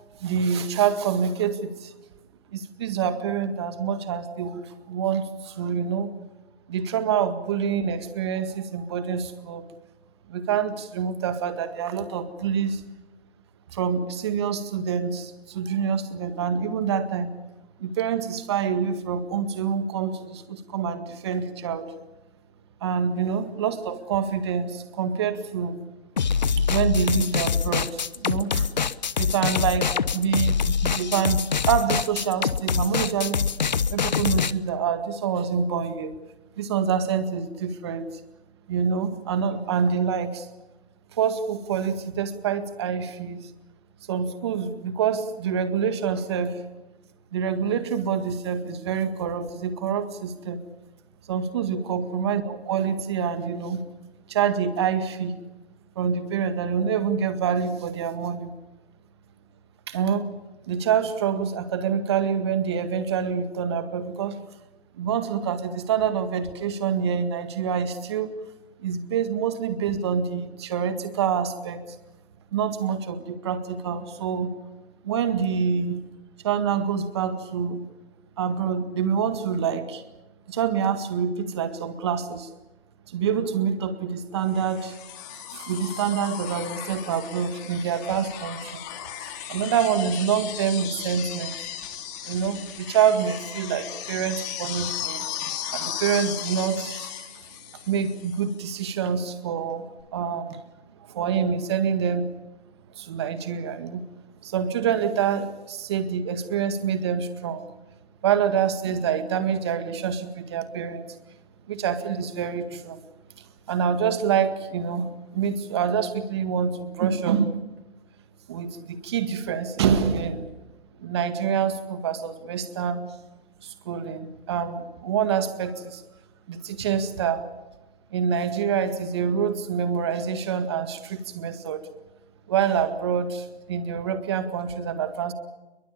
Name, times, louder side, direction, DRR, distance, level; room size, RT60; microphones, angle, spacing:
voice 1, 0.2-1.9 2.5-6.1 6.7-9.7 10.3-12.8 13.7-17.3 17.8-21.9 22.8-25.8 26.6-28.7 29.2-33.4 33.9-36.1 36.6-38.2 38.7-40.5 41.1-43.5 44.1-46.6 47.3-50.6 51.3-53.9 54.3-55.3 56.0-58.5 59.9-60.3 60.7-64.4 65.0-68.4 68.8-71.9 72.5-74.5 75.0-76.0 76.4-77.8 78.4-80.0 80.5-82.5 83.1-85.0 85.5-88.8 89.5-91.6 92.2-97.1 97.9-99.9 100.1-100.6 101.1-102.3 103.0-104.1 104.4-107.7 108.2-111.2 111.7-113.0 113.7-117.6 118.5-120.5 121.0-123.1 123.6-126.0 126.5-127.5 128.1-131.8 132.5-135.3, right 7 dB, 25° right, 9 dB, 1.9 m, -26 dB
sound 1, 26.2-34.5, left 6 dB, 45° left, 0.9 m, -24 dB
sound 2, 84.5-98.5 100.0-100.1, left 10 dB, 15° left, 2.5 m, -36 dB
26.5 x 23.0 x 7.1 m, 1.1 s
hypercardioid pair, 160°, 31 cm